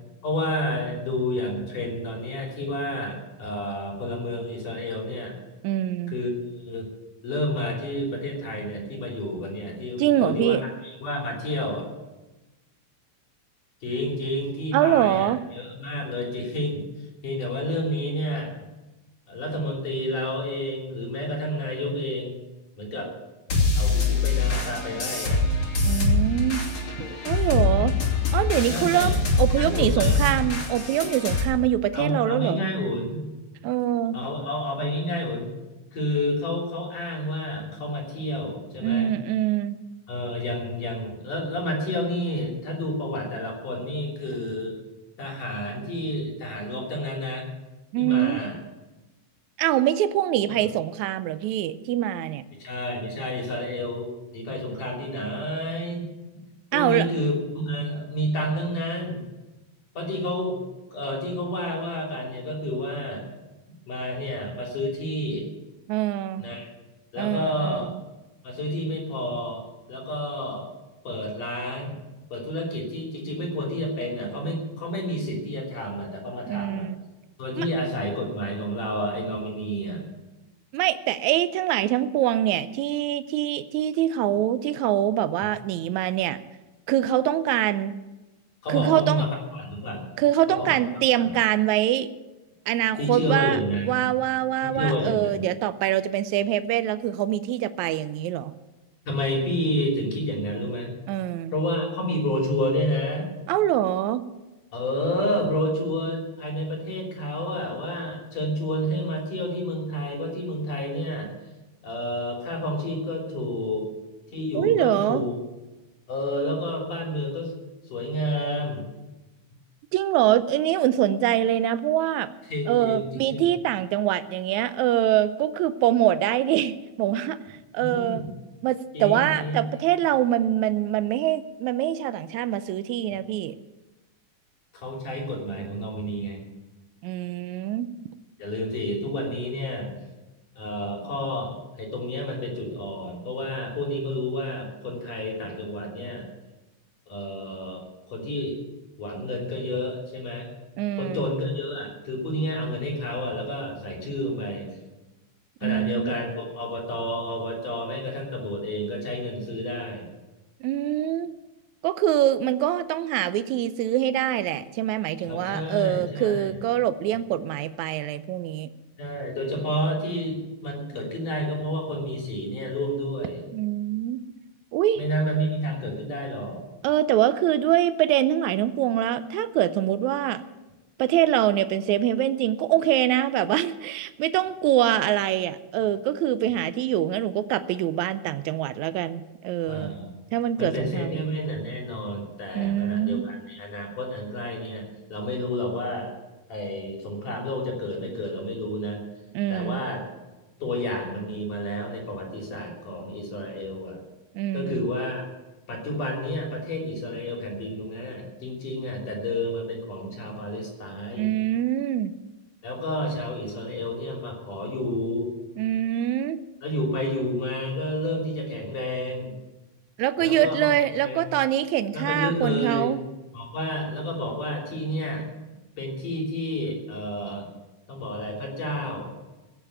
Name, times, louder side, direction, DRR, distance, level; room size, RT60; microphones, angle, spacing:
voice 1, 0.2-5.4 6.1-6.9 7.2-11.9 13.8-16.9 17.2-18.5 19.3-22.4 22.8-23.1 23.8-25.4 27.6-27.9 28.6-29.2 29.5-30.5 31.9-33.2 34.1-35.5 35.9-39.1 40.1-44.8 45.2-47.5 48.0-48.6 52.6-56.1 56.7-59.3 59.9-60.6 60.9-63.3 63.9-65.5 66.4-66.7 67.1-67.9 68.4-69.6 69.9-70.7 71.0-72.0 72.3-76.9 77.4-80.1 88.6-90.0 90.5-90.8 91.2-91.3 93.0-94.1 94.6-95.5 99.1-100.9 101.5-103.3 104.7-111.3 111.8-113.9 114.3-115.3 116.1-117.5 117.9-118.9 122.5-123.4 127.8-128.3 128.9-129.9 134.7-136.4 138.4-140.0 140.6-146.3 147.1-148.6 149.0-150.5 151.0-154.8 155.6-160.1 165.2-166.6 169.0-173.4 175.0-176.6 189.7-190.1 190.6-196.1 196.5-199.0 199.5-200.0 200.6-204.0 204.5-205.3 205.7-211.3 212.6-215.3 216.6-219.3 220.2-220.6 221.0-221.2 221.9-222.9 223.3-225.2 225.8-227.5 227.9-229.0, equal, 65° left, 0 dB, 4.7 m, -30 dB
voice 2, 5.6-6.1 10.0-10.6 14.7-15.4 25.8-26.6 27.0-28.0 28.3-32.7 33.6-34.2 38.8-39.8 47.9-48.4 49.6-52.4 56.7-57.1 65.9-66.5 67.2-67.8 76.5-77.0 77.6-77.7 80.7-86.4 86.9-88.0 88.7-89.2 90.2-92.1 92.7-93.6 93.9-98.5 101.1-101.5 103.5-104.2 114.6-115.3 119.9-122.3 122.7-127.4 127.7-128.2 128.6-133.6 137.0-137.9 150.8-151.2 155.6-156.1 160.6-161.3 161.8-168.7 173.5-174.2 174.7-175.0 176.8-180.4 181.0-190.0 190.3-191.2 192.6-193.3 199.4-199.8 204.4-204.9 211.1-212.1 215.6-216.4 220.0-223.0, right 13 dB, 80° right, 12 dB, 1.7 m, -24 dB
sound 1, 23.5-31.4, left 3 dB, 50° left, 3.8 m, -24 dB
16.5 x 7.3 x 8.9 m, 1.1 s
omnidirectional pair, 4.0 m